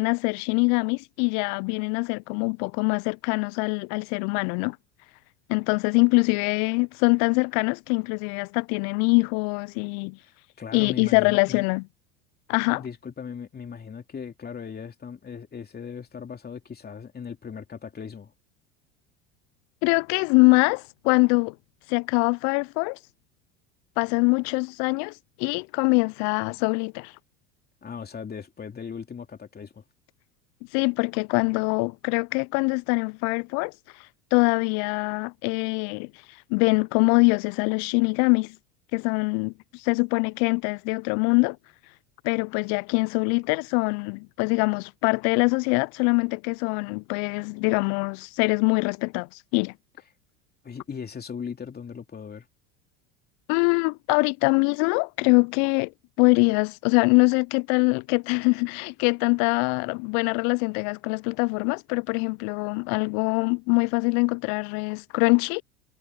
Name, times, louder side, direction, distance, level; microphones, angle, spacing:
voice 1, 0.0-4.8 5.5-10.2 10.7-11.8 12.5-12.8 19.8-21.5 21.9-23.0 24.0-27.1 30.7-33.7 34.3-36.1 36.5-38.6 38.9-41.6 42.2-49.7 53.5-55.9 56.2-65.6, left 36 dB, 55° left, 0.5 m, -23 dB
voice 2, 10.6-11.6 12.7-18.3 27.8-29.8 50.6-52.5, left 6 dB, 25° left, 3.0 m, -38 dB
hypercardioid pair, 80°, 35 cm